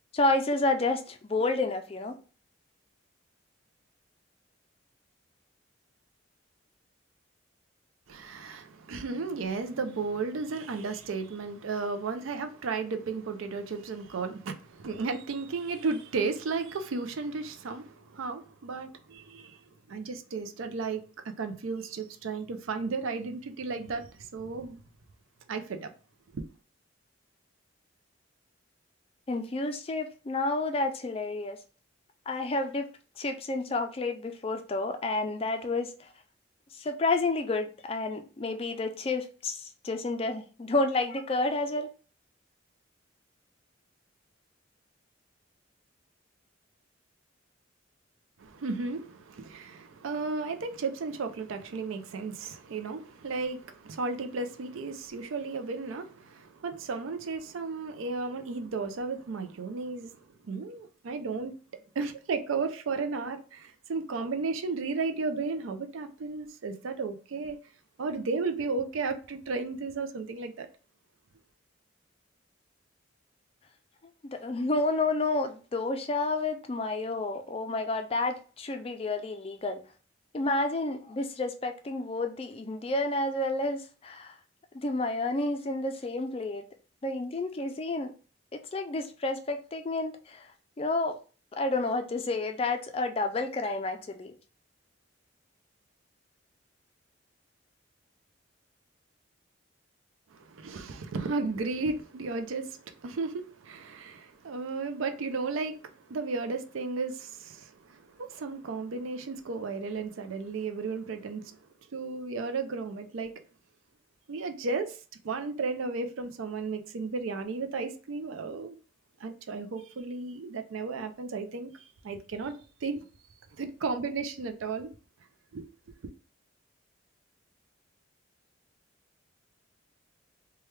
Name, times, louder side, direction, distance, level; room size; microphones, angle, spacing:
voice 1, 0.1-2.1 29.3-31.6 32.3-32.8 33.2-36.1 36.7-41.9 74.3-79.8 80.3-84.3 84.7-86.6 87.0-88.1 88.5-90.5 90.8-91.2 91.6-94.3, left 2 dB, 30° left, 0.3 m, -30 dB
voice 2, 8.1-19.6 19.9-24.8 25.5-25.9 26.3-26.4 48.4-61.5 62.0-67.6 68.0-70.7 100.3-111.6 111.9-113.3 114.3-115.0 115.2-118.8 119.2-121.7 122.0-122.5 122.8-123.0 123.5-124.9 125.5-125.7, right 4 dB, 85° right, 0.4 m, -34 dB
3.2 x 2.2 x 3.1 m
head